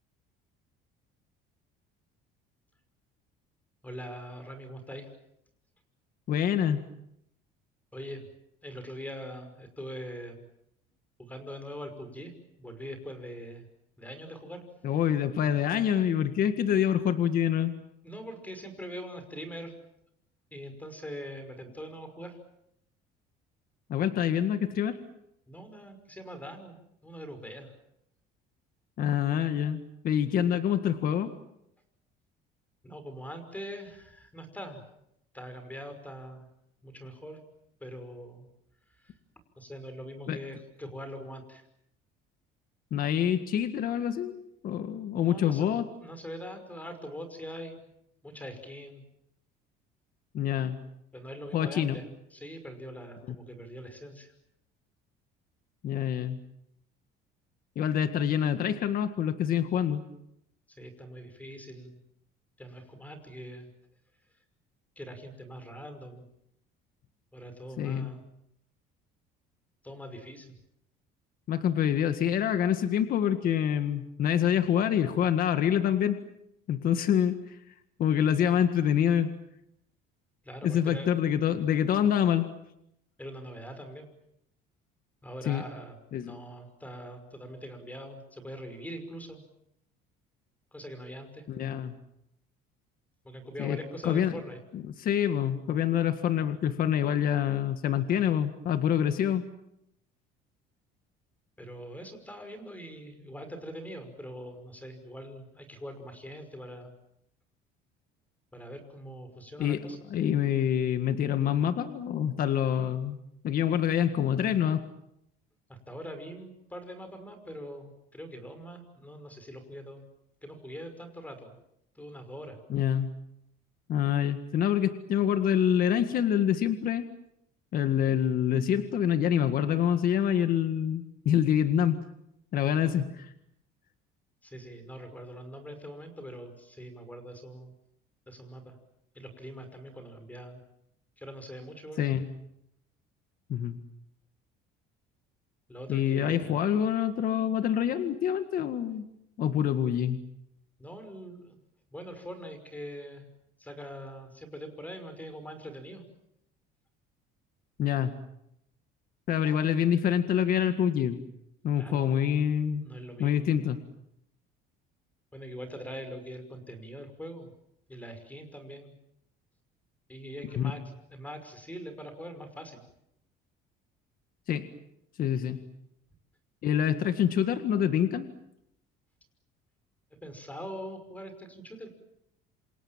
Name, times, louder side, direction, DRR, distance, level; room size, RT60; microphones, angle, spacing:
voice 1, 3.8-5.1 7.9-8.3 8.6-10.4 11.2-12.3 12.6-13.7 14.0-14.6 18.0-19.8 20.5-22.4 25.5-27.7 32.8-34.8 35.3-36.5 36.8-37.4 37.8-38.5 38.9-39.2 39.6-41.7 45.2-45.7 46.0-47.8 48.2-49.0 51.1-54.3 60.7-62.0 62.6-63.7 64.3-64.4 65.0-66.3 67.3-68.2 69.8-70.5 80.4-81.2 83.2-84.1 85.2-86.0 86.2-89.4 90.7-91.5 93.2-94.6 101.6-106.9 108.5-110.0 115.7-120.0 120.4-121.6 121.9-122.6 134.4-137.7 138.3-138.8 139.1-140.6 141.2-142.0 145.7-146.6 150.8-151.6 151.9-153.3 153.6-156.0 159.4-159.6 161.8-162.2 162.8-163.6 165.3-167.5 167.9-168.9 170.1-170.8 171.1-172.8 180.2-181.9, equal, 10° left, 8 dB, 5.8 m, -43 dB
voice 2, 6.3-6.8 14.8-17.7 23.9-25.0 29.0-31.3 40.3-40.4 42.9-44.4 44.6-45.9 50.3-50.8 51.5-52.0 55.8-56.4 57.8-60.0 67.8-68.1 71.5-76.2 76.7-77.6 78.0-79.3 80.6-82.5 85.5-85.6 86.1-86.4 91.5-91.9 93.6-93.8 94.0-94.3 94.7-99.4 109.6-109.8 110.1-113.2 113.4-114.8 122.7-123.1 123.9-127.1 127.7-132.0 132.5-133.3 142.0-142.3 143.5-143.8 145.9-149.0 149.4-150.2 157.8-158.1 159.3-161.2 161.6-162.8 163.2-163.8 170.6-170.7 174.5-174.7 175.2-175.6 176.6-178.3, left 9 dB, 50° left, 9 dB, 1.8 m, -26 dB
28.0 x 27.0 x 7.5 m, 0.79 s
cardioid pair, 135°, 19 cm